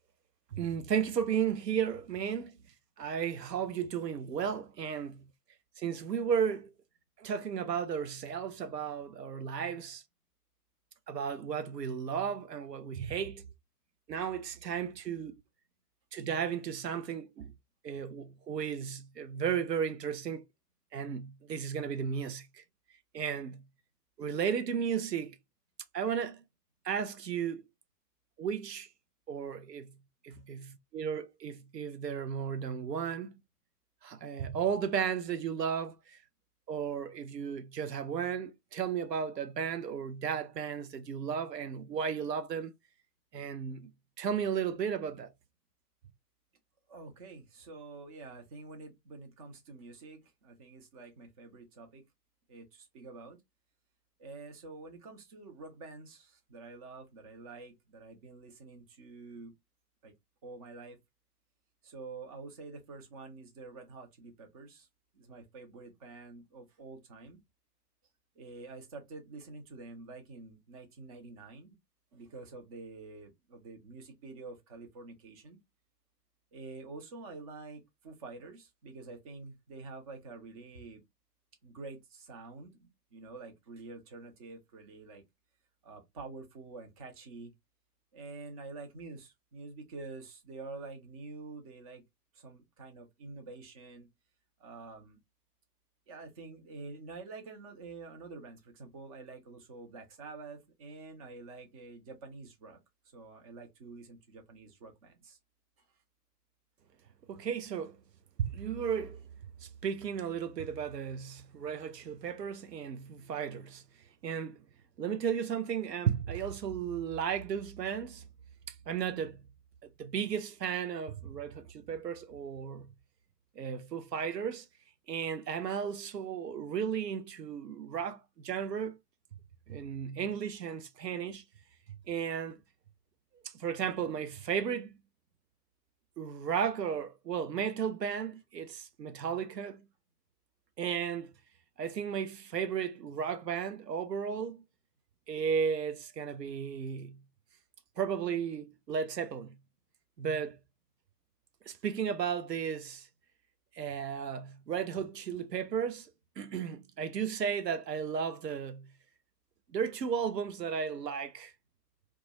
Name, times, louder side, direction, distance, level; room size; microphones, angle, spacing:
voice 1, 0.5-2.6 3.0-5.2 5.8-6.7 7.2-10.0 11.1-13.4 14.1-15.3 16.1-17.5 17.8-20.4 20.9-22.6 23.1-23.6 24.2-25.4 25.9-26.4 26.8-27.6 28.4-28.9 29.3-29.9 30.2-33.3 34.0-36.2 36.7-42.7 43.3-43.9 44.2-45.3 107.3-108.0 108.4-109.2 109.6-113.8 114.2-114.6 115.0-118.2 118.9-119.4 120.0-122.9 123.6-124.7 125.1-129.0 129.7-131.4 131.9-132.6 133.6-135.0 136.2-139.8 140.8-141.3 141.8-144.6 145.3-147.2 148.0-149.5 150.2-150.6 151.7-153.1 153.7-156.1 156.4-158.9 159.7-161.5, right 7 dB, 85° right, 0.6 m, -34 dB
voice 2, 46.9-52.0 52.5-53.4 54.2-59.5 60.0-60.1 60.4-61.0 61.8-64.9 65.1-67.4 68.4-71.8 72.1-75.6 76.5-81.0 81.6-85.2 85.8-87.5 88.1-92.0 92.3-94.1 94.6-95.2 96.1-102.8 103.1-105.4, right 3 dB, 25° right, 0.5 m, -48 dB
2.3 x 2.1 x 2.8 m
figure-of-eight pair, 110°, 48 cm